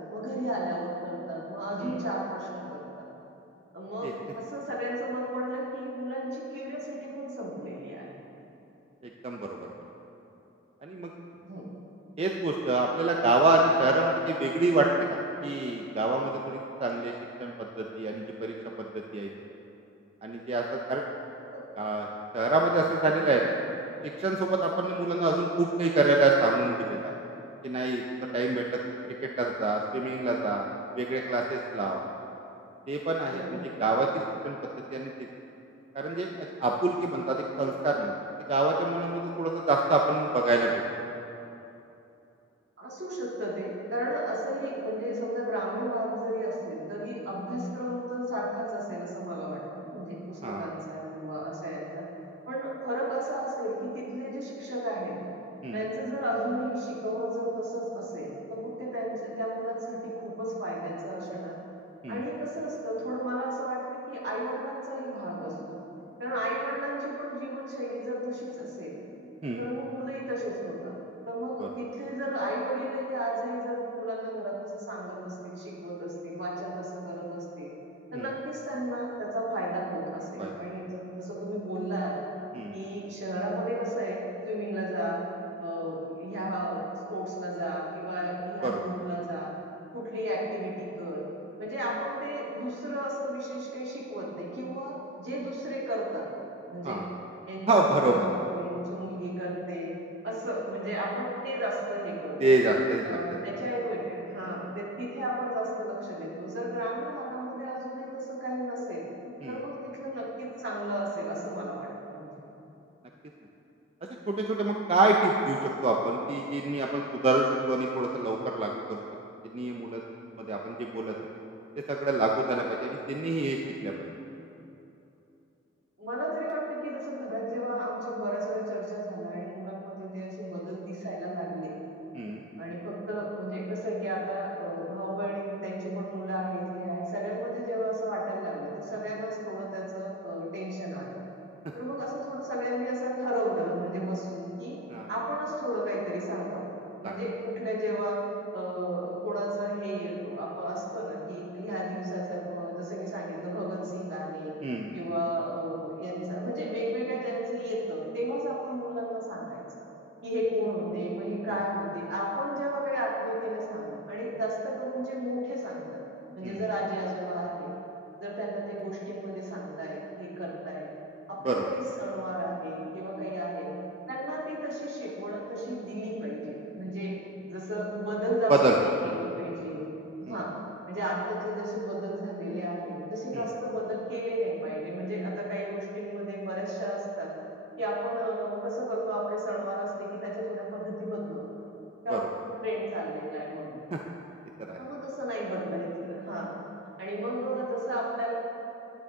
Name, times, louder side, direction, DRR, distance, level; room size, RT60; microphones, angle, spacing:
voice 1, 0.0-3.1 3.7-8.1 11.4-11.7 21.5-21.6 23.0-23.3 33.2-33.6 42.8-52.1 52.5-55.1 55.7-61.6 62.1-65.8 66.2-69.0 69.6-70.9 71.3-77.7 78.1-82.2 82.7-84.2 84.4-85.2 85.6-86.8 87.1-89.5 89.9-91.3 91.6-96.3 96.7-97.0 97.5-99.9 100.2-102.6 103.0-109.1 109.5-112.3 126.0-131.7 132.6-141.2 141.7-144.8 145.1-148.2 148.5-154.5 154.9-159.9 160.2-166.0 166.4-167.7 168.2-170.9 171.3-173.7 174.1-177.1 177.5-179.9 180.2-180.5 180.9-187.3 187.8-191.5 192.0-193.8 194.8-196.5 197.0-198.3, right 1 dB, 65° right, -5 dB, 2.0 m, -33 dB
voice 2, 12.2-17.1 17.4-18.5 19.1-19.3 20.2-21.0 21.8-22.1 22.3-23.5 24.2-27.1 27.6-28.0 28.3-28.8 29.4-30.7 31.0-32.0 32.9-34.1 34.4-34.6 34.9-35.1 35.9-36.3 36.6-38.1 38.5-40.7 50.4-50.7 55.6-55.8 62.0-62.2 69.4-69.6 71.6-71.7 78.1-78.2 80.4-80.5 82.6-82.8 88.6-88.7 96.8-97.1 97.7-98.2 102.4-103.2 109.4-109.6 114.3-119.0 119.5-120.0 120.4-121.1 121.9-124.1 132.1-132.4 144.9-145.1 147.0-147.1 154.6-154.9 161.5-161.6 166.4-166.6 171.4-171.7 178.5-178.7 192.1-192.2 193.9-194.0 194.7-194.8, right 2 dB, 30° right, 1 dB, 0.4 m, -26 dB
9.7 x 9.5 x 3.7 m, 2.8 s
head